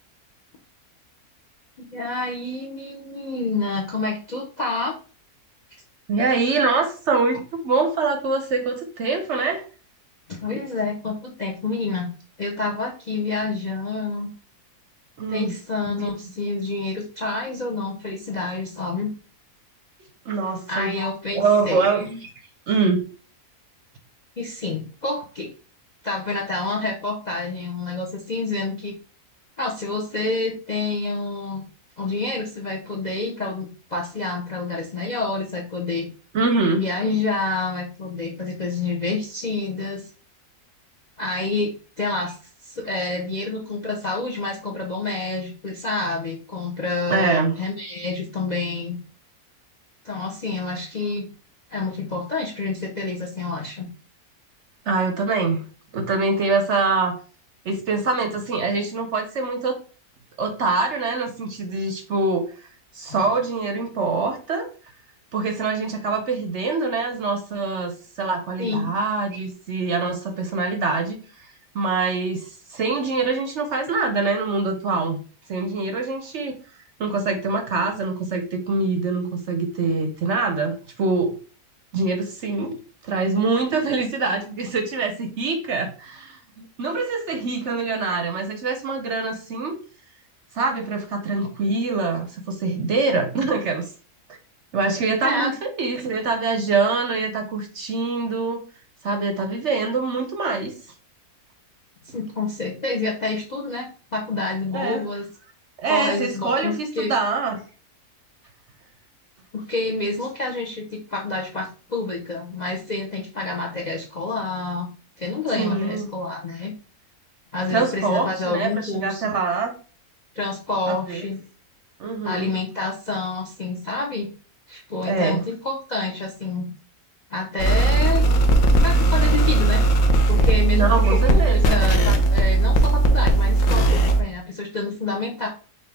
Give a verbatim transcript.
E aí, menina, como é que tu tá? E aí, nossa, muito bom falar com você. Quanto tempo, né? Pois é, quanto tempo, menina? Eu tava aqui viajando, Hum, pensando de- se o dinheiro traz ou não felicidade, sabe? Nossa, Aí eu eu, pensei, eu- hum, e sim, por quê? Tava vendo até uma reportagem, um negócio assim, dizendo que, ah, se você tem um, um dinheiro, você vai poder ir para passear para lugares melhores, vai poder uhum, viajar, vai poder fazer coisas divertidas. Aí, sei lá, s- é, dinheiro não compra saúde, mas compra bom médico, sabe? Compra é, remédios também. Então, assim, eu acho que é muito importante pra gente ser feliz, assim, eu acho. ah, eu também. Eu também tenho essa, esse pensamento, assim, a gente não pode ser muito o- otário, né? No sentido de, tipo, só o dinheiro importa, porque senão a gente acaba perdendo, né, as nossas, sei lá, Sim, qualidades e a nossa personalidade. Mas sem o dinheiro a gente não faz nada, né, no mundo atual. Sem o dinheiro a gente não consegue ter uma casa, não consegue ter comida, não consegue ter, ter nada. Tipo, dinheiro sim traz muita felicidade, porque se eu tivesse rica, não precisa ser rica, milionária, mas se eu tivesse uma grana assim, sabe, pra ficar tranquila, se eu fosse herdeira, aquelas. Eu acho que eu ia estar muito é, feliz, eu ia estar viajando, eu ia estar curtindo, sabe, eu ia estar vivendo muito mais. sim, com certeza. E até estudo, né? Faculdades É. boas, É, você colégios escolhe o que bons, porque, estudar. porque mesmo que a gente tenha faculdade par- pública, mas você tem que pagar material escolar, você não ganha material Sim, escolar, né? Às vezes precisa fazer transporte, né, algum para chegar até curso, lá, às transporte, vezes. Uhum. alimentação, assim, sabe? Tipo, então é É, muito importante, assim, até para fazer sentido, né? Porque mesmo não, com que certeza. pública, fa- é, não só faculdade, mas escola pública também, né? A pessoa estudando fundamental.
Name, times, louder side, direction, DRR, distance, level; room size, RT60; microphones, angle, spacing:
voice 1, 1.8-4.9 10.3-12.1 12.4-14.3 15.3-19.1 20.7-21.8 24.4-25.5 26.0-29.0 29.6-31.7 32.0-36.1 36.8-40.0 41.2-42.4 42.6-49.0 50.0-51.3 51.7-53.9 68.6-68.9 95.2-95.5 102.1-105.2 105.9-107.1 109.5-114.9 115.2-116.7 117.5-119.3 120.3-121.4 122.2-124.3 124.7-126.7 127.3-128.3 128.8-129.8 130.3-135.5, left 3 dB, 50° left, 2 dB, 0.5 m, -28 dB
voice 2, 6.1-9.7 15.2-15.5 15.8-16.1 20.3-20.9 21.3-22.3 22.7-23.0 36.3-36.8 47.1-47.5 54.9-55.6 55.9-57.2 57.6-59.8 60.4-62.7 62.9-64.7 65.3-75.2 75.5-76.6 77.0-81.3 81.9-82.8 83.0-89.8 90.5-93.9 94.3-94.4 94.7-98.6 99.0-100.7 104.7-105.1 105.8-107.6 115.6-116.1 117.7-119.7 121.1-121.2 122.0-122.5 125.1-125.4 130.8-131.8, right 3 dB, 65° right, 5 dB, 0.8 m, -24 dB
sound 1, 127.6-134.2, right 2 dB, 65° left, 1.0 m, -17 dB
5.4 x 2.7 x 3.4 m, 0.37 s
omnidirectional pair, 1.6 m